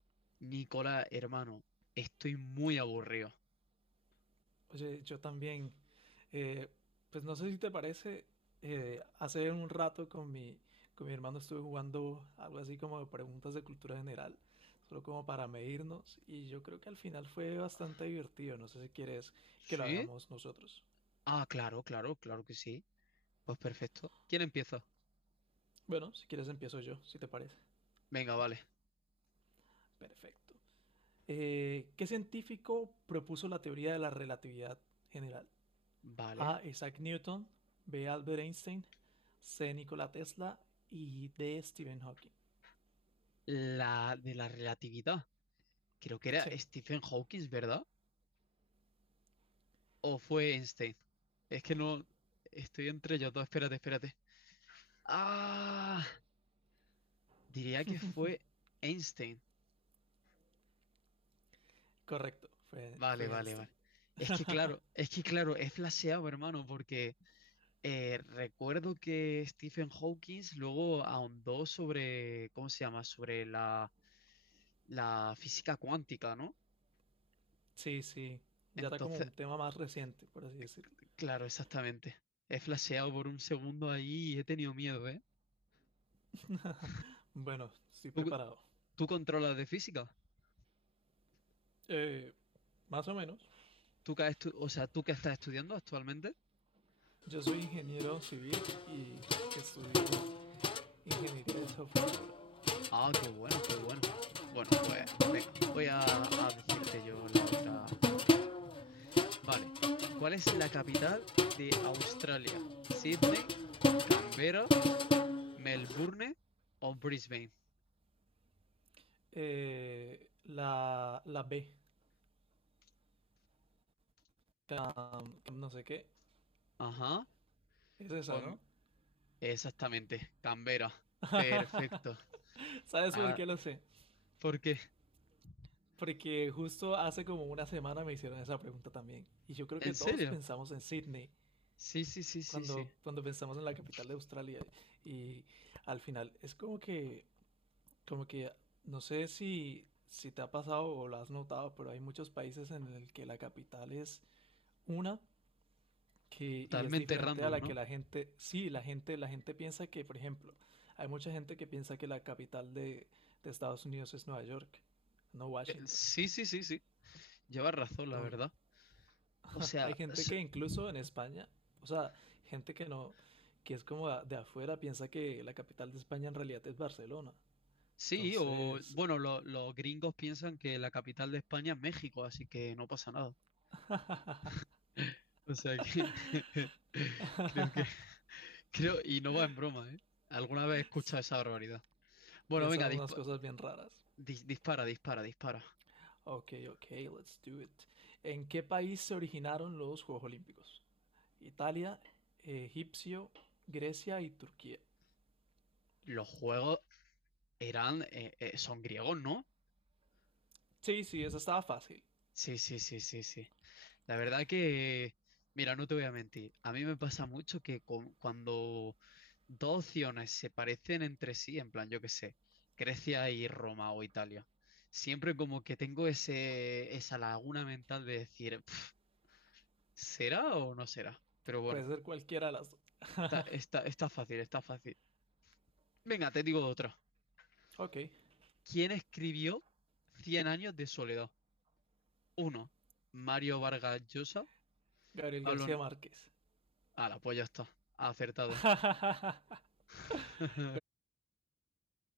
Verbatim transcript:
Nicolás, hermano, estoy muy aburrido. Oye, yo también. Eh, pues no sé si te parece, eh, hace un rato con mi, con mi hermano estuve jugando algo así como de preguntas de cultura general, solo como para medirnos, y yo creo que al final fue bastante divertido. No sé si quieres que lo ¿Sí? hagamos nosotros. Ah, claro, claro, claro que sí. Pues perfecto. ¿Quién empieza? Bueno, si quieres empiezo yo, si te parece. Venga, vale. Perfecto. Eh, ¿qué científico propuso la teoría de la relatividad general? Vale. A. Isaac Newton, B. Albert Einstein, C. Nikola Tesla y D. Stephen Hawking. La de la relatividad. Creo que era Sí, Stephen Hawking, ¿verdad? ¿O fue Einstein? Es que no... Estoy entre ellos dos. Espérate, espérate. Ah, diría que fue Einstein. correcto, fue, Vale, fue vale, Einstein. vale. Es que claro, es que claro, he flasheado, hermano, porque eh, recuerdo que Stephen Hawking luego ahondó sobre, ¿cómo se llama? Sobre la, la física cuántica, ¿no? Sí, sí, ya era como Entonces, un tema más reciente, por así decirlo. claro, exactamente. He flasheado por un segundo ahí y he tenido miedo, ¿eh? Bueno, estoy ¿Tú, preparado. tú controlas de física? Eh, más o menos. ¿Tú que, has estu- o sea, tú que estás estudiando actualmente? Yo soy ingeniero civil y estudio ingeniería de software. Ah, qué bueno, qué bueno. Bueno, pues venga, voy a, a decirte yo la otra pregunta. Vale, ¿cuál es la capital de Australia? ¿Sydney, Canberra, Melbourne o Brisbane? Eh, la, la B, cam- cam- no sé qué, Ajá, es esa, pues ¿no? exactamente, Canberra. Perfecto. ¿Sabes por Ah, qué lo sé? ¿por qué? Porque justo hace como una semana me hicieron esa pregunta también. Y yo creo que ¿En todos serio? pensamos en Sydney Sí, sí, sí, sí, sí. cuando, cuando pensamos en la capital de Australia. Y al final es como que, como que, no sé si, si te ha pasado o lo has notado, pero hay muchos países en el que la capital es una que, y es Totalmente diferente a random, la que ¿no? la gente, sí, la gente, la gente piensa que, por ejemplo, hay mucha gente que piensa que la capital de, de Estados Unidos es Nueva York, no Eh, Washington. Sí, sí, sí, sí. Llevas razón, la O verdad. O hay sea, gente s- que incluso en España, o sea, gente que no, que es como de, de afuera, piensa que la capital de España en realidad es Barcelona. sí, o Entonces, bueno, lo- los gringos piensan que la capital de España es México, así que no pasa nada. O sea que creo que creo, y no va en broma, ¿eh? Alguna vez he escuchado sí, esa barbaridad. Bueno, venga, piensan unas dispa- cosas bien raras. dis- dispara, dispara, dispara. Ok, ok, let's do it. ¿En qué país se originaron los Juegos Olímpicos? Italia, Egipcio, Grecia y Turquía. Los juegos eran, eh, eh, son griegos, ¿no? Sí, sí, eso estaba fácil. Sí, sí, sí, sí, sí. La verdad que, mira, no te voy a mentir. A mí me pasa mucho que con- cuando dos opciones se parecen entre sí, en plan, yo qué sé, Grecia y Roma o Italia, siempre como que tengo ese, esa laguna mental de decir, "Pf, ¿será o no será?" Pero Puede bueno, ser cualquiera de las dos. está, está, está fácil, está fácil. Venga, te digo otra. Ok. ¿Quién escribió Cien años de soledad? Uno, Mario Vargas Llosa. Gabriel García Pablo... Márquez. Ah, la pues ya está. Acertado.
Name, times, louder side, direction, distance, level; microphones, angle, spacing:
voice 1, 0.4-1.6 2.0-3.3 19.6-20.1 21.3-22.8 23.5-23.9 24.3-24.8 28.1-28.6 36.0-36.5 42.6-42.7 43.5-45.2 46.0-47.8 50.0-50.9 51.5-52.0 52.5-54.1 54.5-56.2 57.5-58.4 58.8-59.4 63.0-63.7 64.2-67.1 67.8-73.9 74.9-76.5 78.8-79.3 81.2-82.2 82.5-85.2 86.8-87.0 88.1-88.3 89.0-90.1 94.1-96.3 102.9-104.1 104.5-105.1 105.3-108.5 108.9-109.7 110.2-111.2 111.5-112.6 112.9-113.5 114.1-114.7 115.6-116.3 116.8-117.5 126.8-127.3 128.3-128.5 129.4-131.0 131.4-132.1 133.1-133.4 134.4-134.9 135.6-135.7 139.8-140.4 141.8-142.9 143.9-144.0 156.7-157.7 165.8-166.8 167.0-168.5 169.5-170.3 170.7-170.8 178.0-183.3 184.4-184.6 185.0-185.2 185.5-188.0 188.3-190.0 190.3-191.8 192.2-193.2 194.2-195.7 206.0-206.8 207.6-209.4 212.4-215.1 215.6-222.3 222.8-224.4 224.9-228.9 230.0-231.2 231.5-231.8 233.3-234.9 236.1-236.9 238.7-239.6 240.1-241.3 242.4-242.7 243.1-244.5 245.4-245.8 247.0-247.7 248.0-248.6 249.9-250.8, left 3 dB, 55° left, 1.5 m, -39 dB
voice 2, 4.7-6.7 7.1-8.2 8.6-20.8 25.9-27.6 30.0-30.3 31.3-34.8 35.1-35.5 36.4-37.5 37.9-38.9 39.4-40.6 40.9-42.1 46.4-46.5 57.3-57.4 57.9-58.1 62.1-62.4 62.7-63.4 64.2-64.6 77.8-78.4 78.7-80.9 86.3-88.5 91.9-92.3 92.9-93.8 97.3-99.2 99.5-100.8 101.1-102.3 119.3-121.8 124.7-126.1 128.0-128.6 131.2-132.0 132.6-134.1 136.0-141.3 142.5-147.2 148.1-148.6 148.8-149.8 150.1-154.2 154.9-155.3 156.3-164.7 165.3-165.8 168.1-168.3 169.4-171.5 171.8-177.3 178.2-178.8 183.7-184.6 185.8-186.7 187.2-187.9 189.3-189.5 190.7-190.9 192.6-194.0 196.0-197.7 198.0-200.8 201.4-202.0 202.4-204.8 210.8-212.0 231.7-233.5 237.7-238.2 245.1-246.3 248.5-249.6 250.1-250.8, right 3 dB, 30° right, 0.9 m, -43 dB
sound 1, 97.5-97.7 98.0-100.8 101.1-116.1, left 3 dB, 30° left, 0.8 m, -35 dB
head